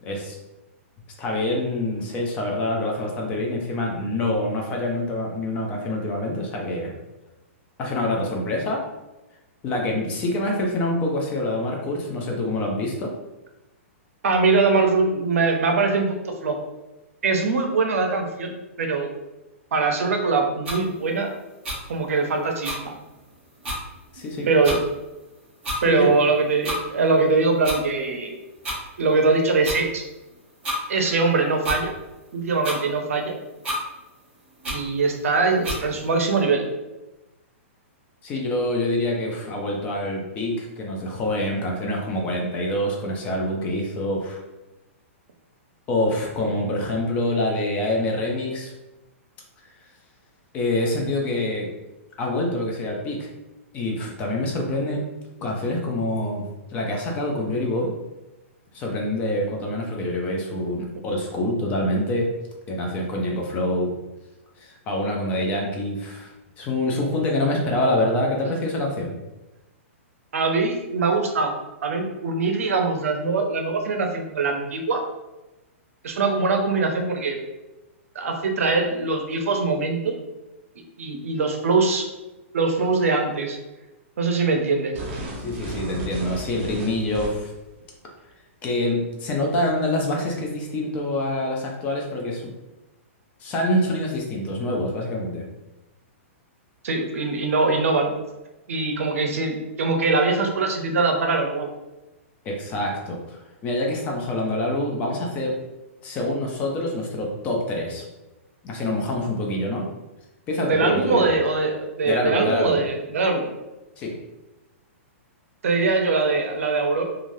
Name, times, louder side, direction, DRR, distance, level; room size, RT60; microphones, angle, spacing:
voice 1, 0.0-0.4 1.2-6.9 7.8-8.8 9.6-13.1 24.1-24.5 25.9-26.1 38.2-44.4 45.9-48.7 50.5-51.7 52.2-53.3 53.7-55.0 55.4-57.9 58.7-62.3 62.7-63.9 64.6-69.2 85.4-87.5 88.6-92.5 93.4-95.5 102.4-105.6 106.0-108.1 108.6-109.9 110.5-111.3 112.0-112.8 114.0-114.2, left 1 dB, 20° left, 0 dB, 0.4 m, -26 dB
voice 2, 14.2-16.5 17.2-18.5 18.8-19.1 19.7-21.3 21.9-22.9 24.5-24.8 25.8-28.4 29.0-30.0 30.9-31.9 32.3-33.3 34.7-36.6 68.4-68.6 70.3-71.5 71.8-75.0 76.0-77.4 78.1-80.1 81.0-82.1 82.5-83.6 84.2-84.9 96.8-98.1 98.7-101.7 110.7-113.5 115.6-117.0, right 3 dB, 80° right, 3 dB, 0.6 m, -22 dB
sound 1, 20.7-20.8 21.6-21.8 22.6-22.8 23.3-23.4 23.6-23.8 24.6-24.8 25.6-25.8 26.6-26.8 27.6-27.8 28.6-28.8 29.6-29.8 30.6-30.8 31.6-31.8 32.6-32.8 33.6-33.8 34.6-34.8 35.6-35.8, equal, 15° right, 1.0 m, -28 dB
sound 2, 84.9-87.6, right 1 dB, 35° right, 0.6 m, -35 dB
3.1 x 2.3 x 2.6 m, 1.0 s
hypercardioid pair, 160°, 8 cm